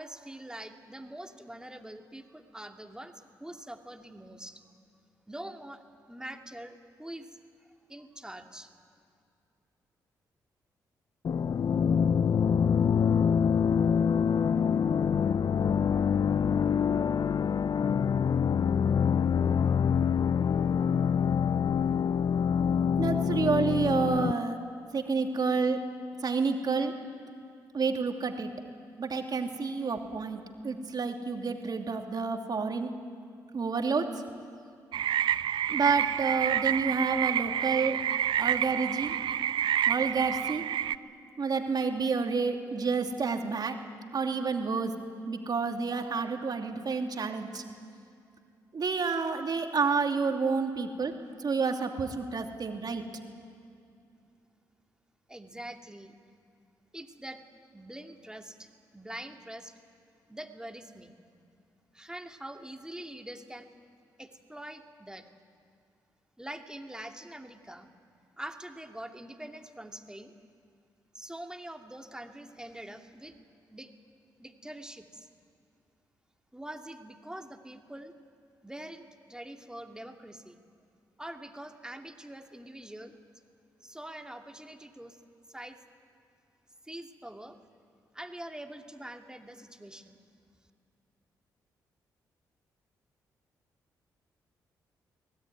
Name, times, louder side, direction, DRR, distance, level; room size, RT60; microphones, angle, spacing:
voice 1, 0.0-4.6 5.3-7.3 7.6-8.7 55.3-56.2 56.9-57.4 57.7-59.7 60.3-61.2 61.9-63.7 64.2-65.3 66.4-67.9 68.4-70.3 71.1-73.3 73.7-73.9 74.4-75.3 76.5-78.1 78.6-80.6 81.2-83.1 83.8-85.2 85.5-85.8 86.8-87.6 88.1-90.2, right 1 dB, 10° right, 4 dB, 2.5 m, -44 dB
sound 1, 11.2-24.3, left 7 dB, 50° left, 0.6 m, -25 dB
voice 2, 23.0-24.6 24.9-25.9 26.2-27.0 27.7-28.6 29.0-33.0 33.5-34.2 35.7-38.1 38.4-39.1 39.9-40.6 41.4-43.9 44.1-45.0 45.3-47.6 48.7-53.0, right 4 dB, 50° right, 4 dB, 2.7 m, -29 dB
sound 2, 34.9-40.9, right 10 dB, 65° right, 0.6 m, -29 dB
23.5 x 18.0 x 9.5 m, 2.5 s
hypercardioid pair, 45°, 9 cm